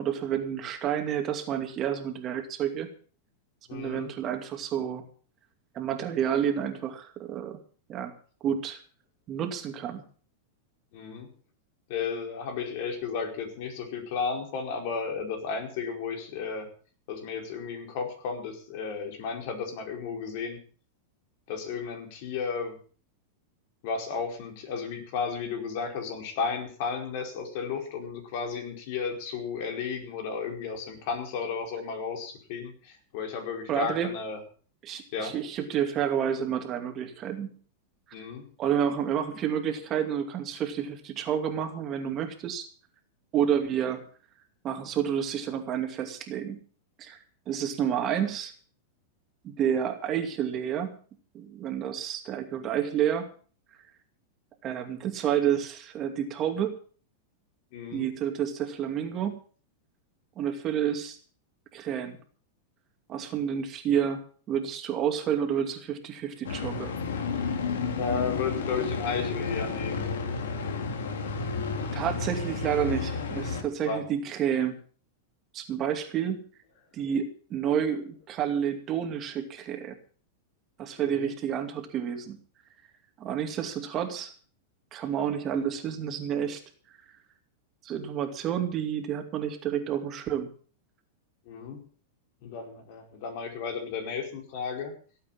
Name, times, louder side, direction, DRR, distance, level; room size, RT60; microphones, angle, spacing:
voice 1, 0.0-2.9 3.7-5.0 5.7-7.6 7.9-8.1 8.4-8.8 9.3-10.0 33.7-34.1 34.8-37.5 38.6-42.7 43.3-44.0 44.6-46.6 47.0-48.5 49.4-51.0 51.3-53.3 54.6-56.8 57.9-59.4 60.4-61.2 61.7-62.2 63.1-64.2 64.5-66.9 71.9-74.8 75.5-76.4 76.9-80.0 80.8-82.4 83.2-84.3 84.9-86.6 87.8-90.5, right 9 dB, 30° right, 5 dB, 2.4 m, -29 dB
voice 2, 3.7-4.1 10.9-11.3 11.9-16.7 17.1-20.6 21.5-22.7 23.8-34.4 35.1-35.4 38.1-38.4 57.7-58.1 68.0-70.1 73.8-74.1 81.0-81.3 91.5-91.8 92.4-94.9, left 5 dB, 55° left, 4 dB, 4.8 m, -33 dB
sound 1, 66.4-73.6, left 4 dB, 85° left, 2.9 m, -31 dB
17.0 x 8.5 x 7.4 m, 0.43 s
supercardioid pair, 140°, 0 cm